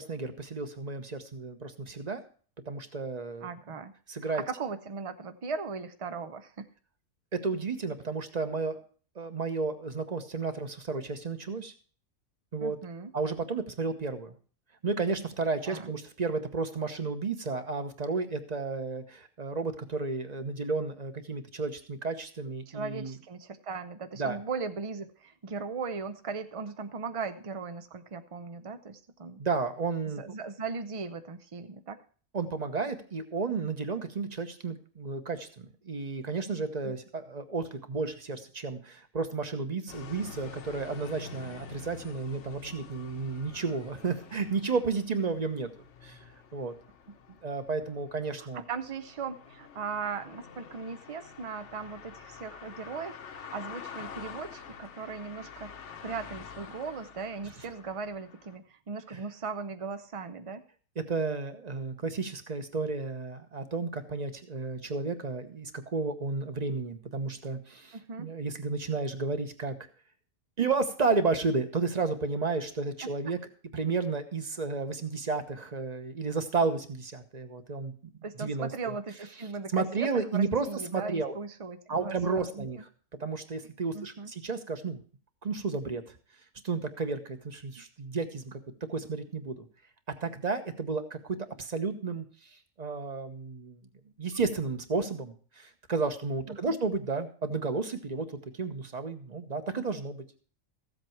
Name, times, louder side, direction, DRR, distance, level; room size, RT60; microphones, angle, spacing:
voice 1, 0.0-2.2 2.7-3.5 4.1-4.4 7.3-8.8 9.1-11.7 12.5-12.8 13.1-14.3 14.8-23.2 24.2-24.4 29.4-30.2 32.3-45.7 46.0-46.2 46.5-46.7 47.4-48.6 59.1-59.2 61.1-69.8 70.6-73.4 73.7-77.9 78.4-78.7 79.7-81.3 81.9-82.9 83.2-85.0 85.4-86.1 86.6-88.6 88.9-89.7 90.2-92.5 92.8-93.8 94.2-98.3 98.6-100.4, right 4 dB, 35° right, 8 dB, 1.0 m, -32 dB
voice 2, 3.4-3.9 4.3-6.7 12.6-13.1 15.7-15.9 22.7-29.4 30.0-32.0 36.8-36.9 48.4-60.6 67.9-68.3 73.0-73.1 78.2-82.7 83.9-84.3 96.5-96.8, right 5 dB, 55° right, 9 dB, 0.3 m, -38 dB
sound 1, 39.9-58.6, left 6 dB, 60° left, 1.1 m, -47 dB
14.5 x 7.9 x 4.5 m, 0.42 s
omnidirectional pair, 1.4 m